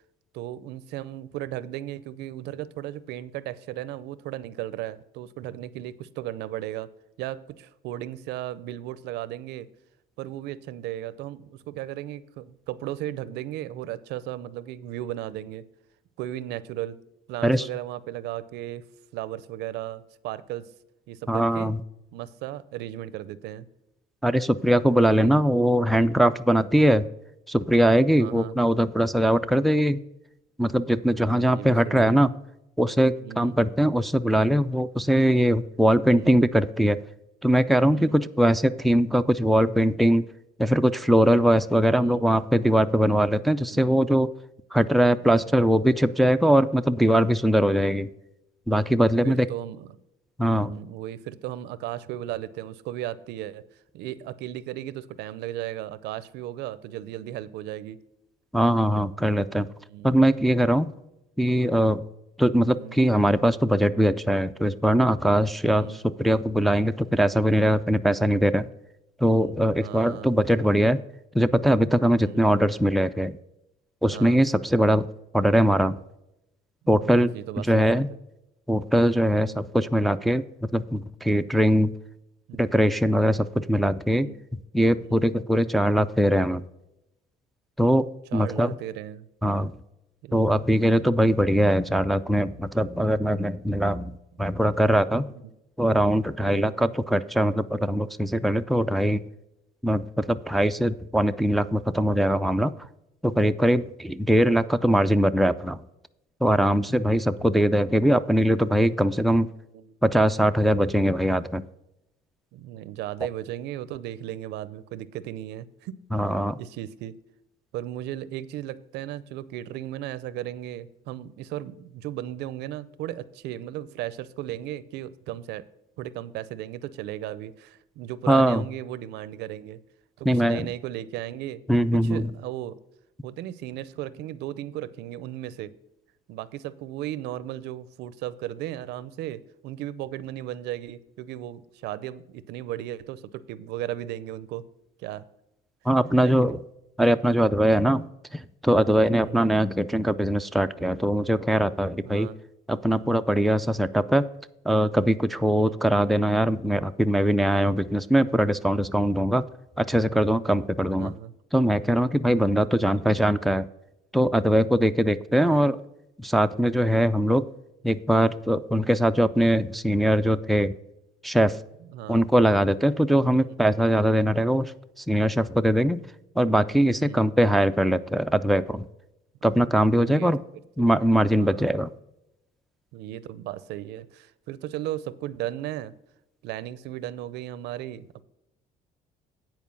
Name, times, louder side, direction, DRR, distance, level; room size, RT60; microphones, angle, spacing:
voice 1, 0.3-6.9 7.2-9.7 10.2-15.6 16.2-17.0 17.3-18.8 19.1-20.7 21.1-21.7 22.1-23.7 25.1-25.3 28.2-28.5 29.4-29.7 31.3-32.2 33.2-33.5 36.0-36.4 37.9-38.2 42.0-42.2 43.7-44.0 45.3-45.4 49.2-50.0 50.4-53.6 53.9-58.0 59.9-60.2 61.5-61.7 62.7-63.0 65.7-66.0 69.3-70.9 72.1-72.4 74.1-74.4 77.0-78.2 79.4-79.7 82.5-82.6 84.2-84.3 85.0-85.1 88.3-89.2 90.2-90.5 92.6-92.9 94.4-94.6 95.3-95.4 96.4-96.7 109.7-110.0 112.5-116.0 116.6-117.2 117.7-125.6 126.0-129.8 130.2-131.6 131.9-132.8 133.2-135.8 136.3-144.6 145.0-145.2 146.2-146.6 149.1-149.4 152.0-152.4 152.9-153.2 155.4-155.8 160.1-160.2 161.0-161.3 165.4-165.7 168.7-168.9 171.9-172.2 173.2-173.6 177.0-177.3 179.9-180.3 180.8-180.9 181.4-181.7 182.9-185.9 186.4-188.2, right 13 dB, 85° right, 17 dB, 0.6 m, -36 dB
voice 2, 21.3-21.8 24.2-27.1 27.5-30.0 30.6-32.3 32.8-37.0 37.4-40.2 40.6-44.3 44.7-48.1 48.7-49.5 50.4-50.7 58.5-59.7 60.0-60.9 61.4-62.0 62.4-68.7 69.2-71.0 71.3-73.4 74.0-75.1 75.3-76.0 76.9-78.1 78.7-81.9 82.6-84.3 84.7-86.6 87.8-88.1 88.3-88.8 89.4-89.7 90.3-95.3 95.8-99.2 99.8-102.7 103.2-105.8 106.4-109.5 110.0-111.6 116.1-116.6 128.3-128.6 130.3-130.7 131.7-132.3 145.9-146.6 147.0-152.3 152.7-154.3 154.7-159.4 159.8-161.1 161.5-163.7 164.1-165.8 166.2-167.4 167.8-170.7 171.2-171.6 172.1-174.7 175.0-176.0 176.4-178.9 179.4-180.4 180.8-181.9, equal, ahead, 8 dB, 0.4 m, -21 dB
9.5 x 4.5 x 7.0 m, 0.85 s
cardioid pair, 110°, 17 cm